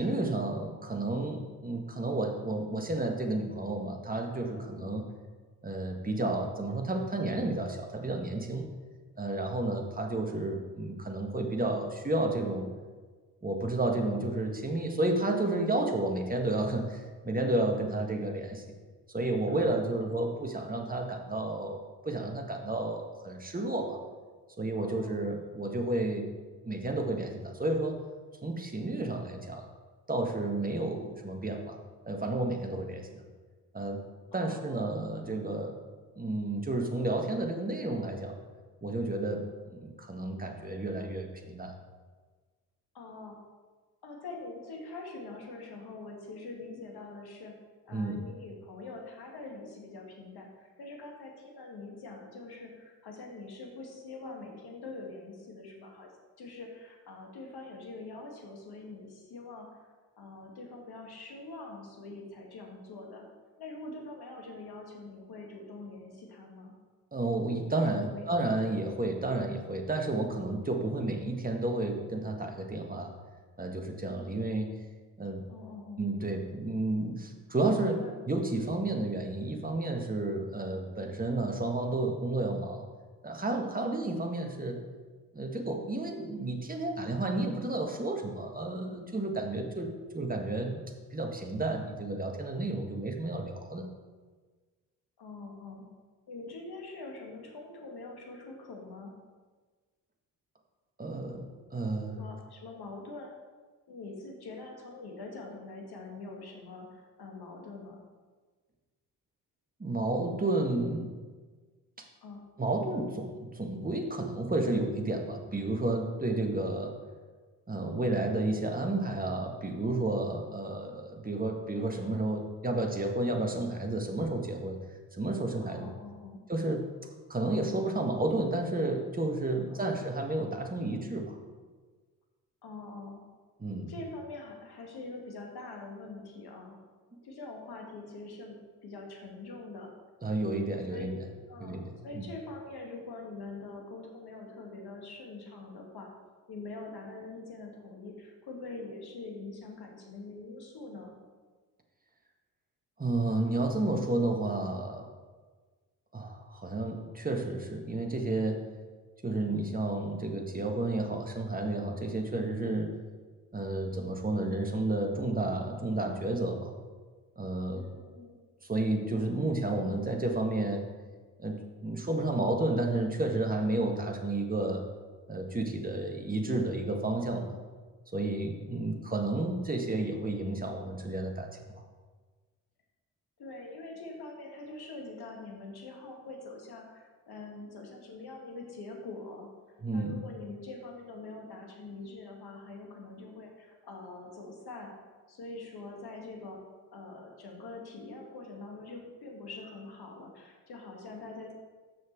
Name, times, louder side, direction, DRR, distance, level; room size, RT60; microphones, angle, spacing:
voice 1, 0.0-5.1 5.6-8.7 9.2-12.7 13.4-18.7 19.1-24.0 24.6-26.3 26.6-28.0 28.4-29.6 30.1-31.8 32.0-33.2 33.7-34.0 34.3-35.8 36.2-38.4 38.8-41.7 47.9-48.2 67.1-73.1 73.6-74.7 75.2-75.4 76.0-82.9 83.2-84.8 85.3-90.8 91.1-93.9 101.0-102.2 109.8-111.1 112.6-117.0 117.7-124.8 125.1-125.9 126.5-126.9 127.3-131.4 133.6-133.9 140.2-141.2 141.6-142.2 153.0-155.1 156.1-158.7 159.2-162.9 163.5-166.7 167.4-167.9 168.6-170.9 171.4-174.8 175.3-177.6 178.1-181.8 189.8-190.2, right 2 dB, 20° right, 2 dB, 1.6 m, -31 dB
voice 2, 4.5-4.9 19.5-20.1 24.8-25.2 34.3-34.9 35.5-35.6 42.9-43.4 44.0-47.5 47.9-56.1 56.4-59.8 60.2-63.2 63.6-66.7 67.6-68.3 69.2-69.4 75.5-76.0 77.8-78.8 83.7-84.0 95.2-95.8 96.3-99.1 102.1-103.3 103.9-108.0 112.2-112.4 125.6-126.4 129.6-130.0 132.6-133.2 133.7-136.8 137.2-139.9 140.9-141.1 141.5-146.1 146.5-151.1 167.8-168.4 178.7-179.2 183.4-189.5 189.9-194.9 195.3-196.6 196.9-201.5, left 3 dB, 55° left, 1 dB, 2.1 m, -44 dB
7.3 x 6.3 x 4.6 m, 1.4 s
hypercardioid pair, 50°, 46 cm